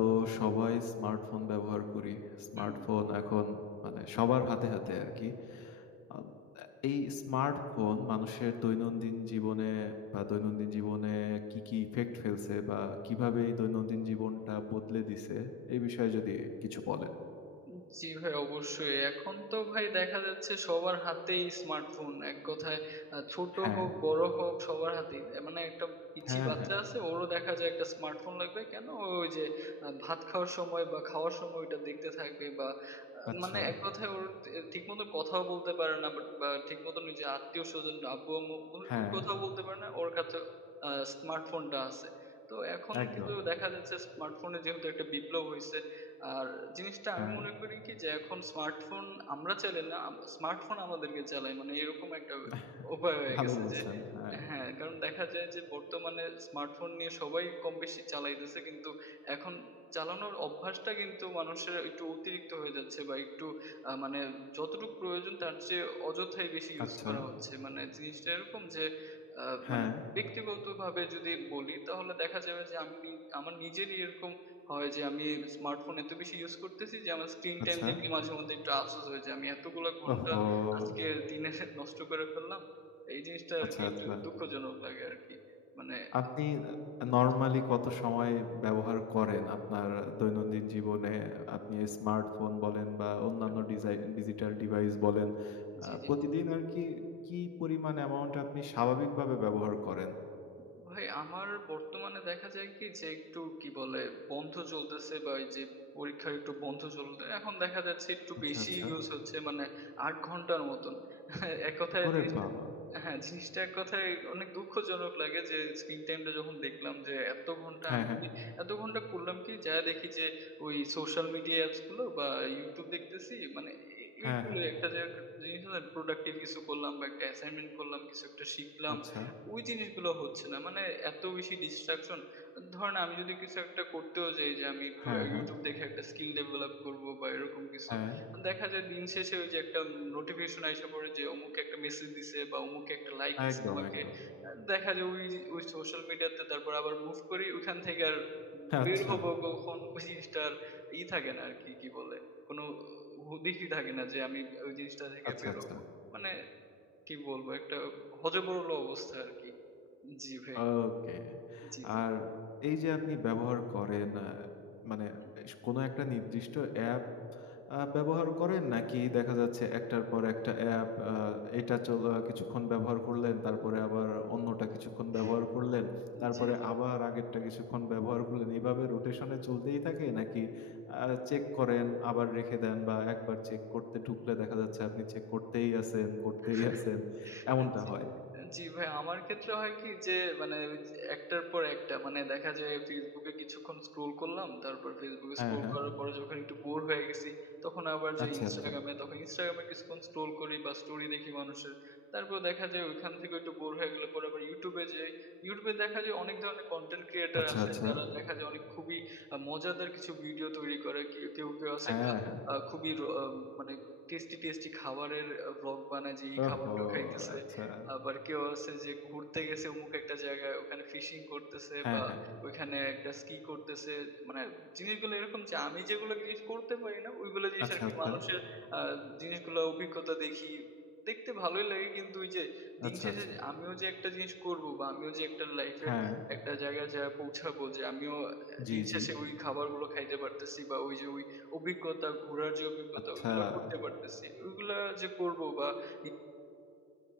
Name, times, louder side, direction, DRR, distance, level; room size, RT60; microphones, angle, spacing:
voice 1, 0.0-5.8 6.1-17.1 23.5-23.9 26.3-26.7 33.3-33.7 38.9-39.3 42.9-43.4 47.2-47.4 52.4-52.8 53.4-54.5 67.0-67.3 69.6-70.0 77.8-78.0 80.1-81.0 83.7-84.2 86.1-100.1 108.5-108.9 112.0-112.7 117.8-118.2 124.2-124.6 128.9-129.3 135.0-135.5 137.9-138.2 143.4-144.1 148.7-149.2 155.2-155.8 160.5-162.3 162.6-164.5 164.8-167.0 167.3-175.9 176.2-185.1 185.3-188.1 195.4-195.8 198.4-198.7 207.5-208.0 211.9-212.4 216.4-217.9 221.8-222.2 227.8-228.2 232.8-233.1 235.9-236.2 238.6-239.1 243.2-243.7, left 8 dB, 70° left, 8 dB, 0.6 m, -34 dB
voice 2, 2.6-2.9 17.7-40.5 40.8-52.5 52.8-53.8 54.3-59.7 59.9-74.3 74.7-80.4 80.7-82.6 83.1-85.4 85.7-86.1 93.5-93.6 95.7-96.1 100.8-105.7 105.9-112.3 112.9-152.2 152.5-155.7 156.1-156.5 157.1-159.5 160.0-160.6 161.7-162.0 175.1-175.3 176.2-176.5 186.4-186.8 187.2-187.7 188.3-212.1 212.5-213.8 214.1-222.1 222.4-230.6 231.1-235.9 236.3-243.5 243.7-246.1, right 1 dB, 10° right, 9 dB, 0.7 m, -39 dB
12.5 x 11.0 x 4.0 m, 2.9 s
cardioid pair, 90°, 30 cm